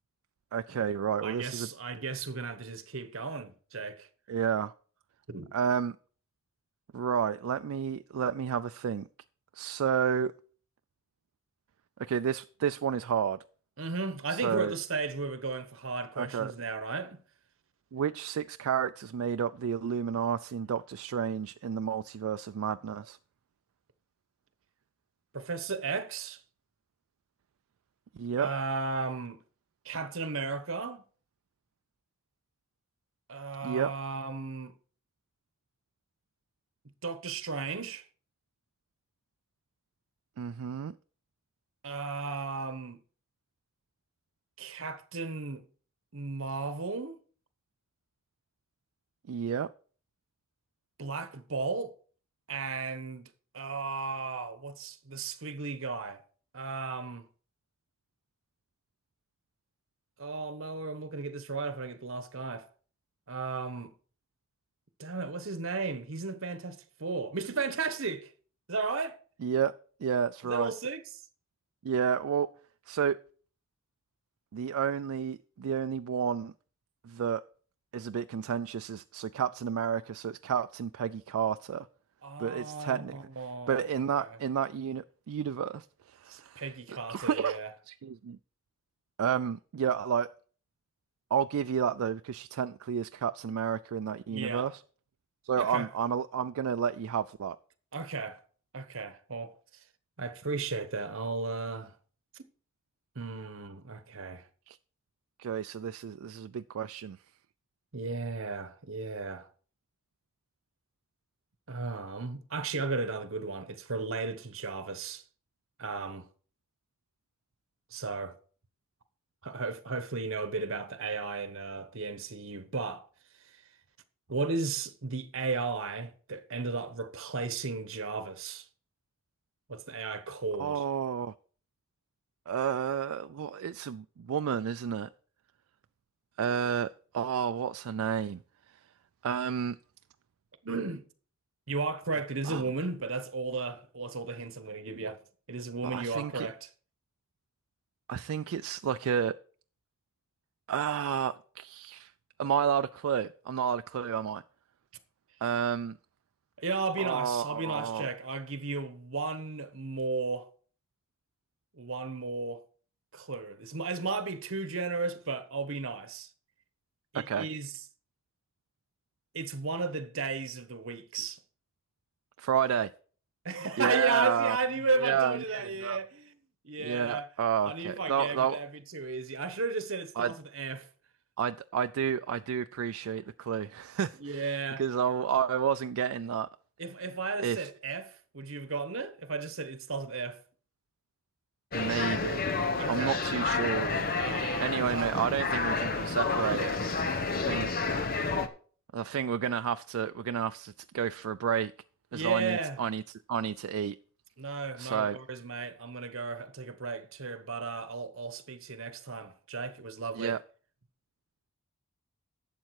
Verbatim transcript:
Okay, right. I Well, this is guess a I guess we're gonna have to just keep going, Jake. yeah. Um, right. Let me let me have a think. So, okay, this this one is hard. hmm I think we're at the So, stage where we're going for hard okay. questions now, right? Which six characters made up the Illuminati and Doctor Strange in the Multiverse of Madness? Professor X, Yep. um, Captain America, Yep. um, Doctor Strange, Mm-hmm. um, Captain Marvel, Yep. Black Bolt, and uh, what's the squiggly guy? Um, oh no, I'm not gonna get this right if I don't get the last guy. Um, damn it, what's his name? He's in the Fantastic Four. mister Fantastic! Is that right? Yep. Yeah, that's Is that all right. six? Yeah, well, so the only the only one that is a bit contentious is so Captain America, so it's Captain Peggy Carter, but it's technically but Oh, in that okay. in that uni universe, Peggy Carter, yeah. excuse me. Um, yeah, like I'll give you that though because she technically is Captain America in that Yeah. universe. So I'm Okay. I'm I'm gonna let you have that. Okay. Okay. Well, I appreciate that. I'll uh hmm, okay. Okay, so this is this is a big question. Yeah, yeah. Um, actually, I've got another good one. It's related to Jarvis. Um, so ho hopefully you know a bit about the A I in uh, the M C U. But what is the A I that ended up replacing Jarvis? What's the A I called? Oh, uh, what? It's a woman, isn't it? Uh, oh, what's her name? Um, You are correct. It is a ah, woman, but that's all the that's all the hints I'm going to give you. It is a woman. I You are think it. correct. I think it's like a. Ah, am I allowed a clue? I'm not allowed a clue, am I? Um. Yeah, I'll be nice. I'll be nice, Oh, Jack. I'll give you one more, one more clue. This might, this might be too generous, but I'll be nice. It okay. is, it's one of the days of the weeks. Friday. Yeah, see, Yeah. I knew if I Yeah, I told you that, knew that. yeah. Yeah. Yeah. Oh, I knew okay. if I That, gave it that, that'd be too easy. I should have just said it I, starts with F. I, I do, I do appreciate the clue Yeah. because I, I wasn't getting that. If if I had If said F, would you have gotten it? If I just said it starts with F. maybe, I'm not too sure. Anyway, mate, I don't think we can separate. I think, I think we're gonna have to, we're gonna have to t- go for a break as I need, I Yeah. need to, I need to eat. No, no So, worries, mate. I'm gonna go take a break too, but uh, I'll I'll speak to you next time. Jake, it was lovely. yeah.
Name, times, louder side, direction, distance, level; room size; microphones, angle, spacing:
voice 1, 0.5-1.7 4.3-4.7 5.5-6.0 6.9-9.1 9.6-10.3 12.1-13.4 14.3-14.7 16.2-16.5 17.9-23.2 28.2-28.5 33.6-33.9 40.4-40.9 49.3-49.7 69.4-69.7 70.0-70.7 71.8-72.5 72.9-73.2 74.5-76.5 77.0-77.4 77.9-81.9 82.4-83.1 83.7-86.6 87.1-87.6 87.9-88.4 89.2-90.3 91.3-94.7 95.5-97.6 104.7-104.8 105.4-107.2 130.6-131.3 132.5-135.1 136.4-138.4 139.2-139.8 142.4-142.6 145.9-146.5 148.1-149.3 150.7-152.1 152.4-154.4 155.4-156.0 157.0-158.1 167.3-167.5 172.4-172.9 173.8-174.6 175.0-176.0 176.8-178.6 180.2-180.3 181.4-184.5 184.8-186.5 187.4-187.7 191.7-192.4 192.9-194.1 194.6-196.8 197.5-197.7 198.9-201.7 202.1-203.0 203.3-204.0 204.8-205.2 210.1-210.4, right 8 dB, 85° right, 0.4 m, -30 dB
voice 2, 1.2-4.1 5.3-5.5 13.8-17.2 25.3-26.4 28.4-29.4 29.8-31.0 33.3-34.7 37.0-38.0 41.8-43.0 44.6-45.6 46.1-47.2 51.0-51.9 52.5-53.3 53.5-56.2 56.5-57.3 60.2-62.6 63.3-63.9 65.0-68.3 68.7-69.2 70.4-71.0 82.2-83.8 84.2-84.3 86.3-87.7 94.3-94.7 95.6-95.9 97.9-98.4 98.7-99.5 100.2-101.9 102.3-102.4 103.1-104.4 107.9-109.5 111.7-115.2 115.8-116.3 117.9-118.3 119.4-123.1 124.3-128.7 129.7-130.8 140.6-141.0 141.7-145.2 145.5-146.7 156.6-160.5 161.8-162.6 163.1-166.3 167.1-167.8 169.3-171.4 173.4-176.3 176.6-177.3 177.6-180.9 184.2-184.8 186.8-190.4 192.8-193.2 194.1-195.1 202.1-202.8 204.4-210.4, right 4 dB, 65° right, 1.0 m, -34 dB
sound 1, 191.7-198.5, left 4 dB, 40° left, 0.9 m, -30 dB
12.0 x 7.5 x 4.7 m
head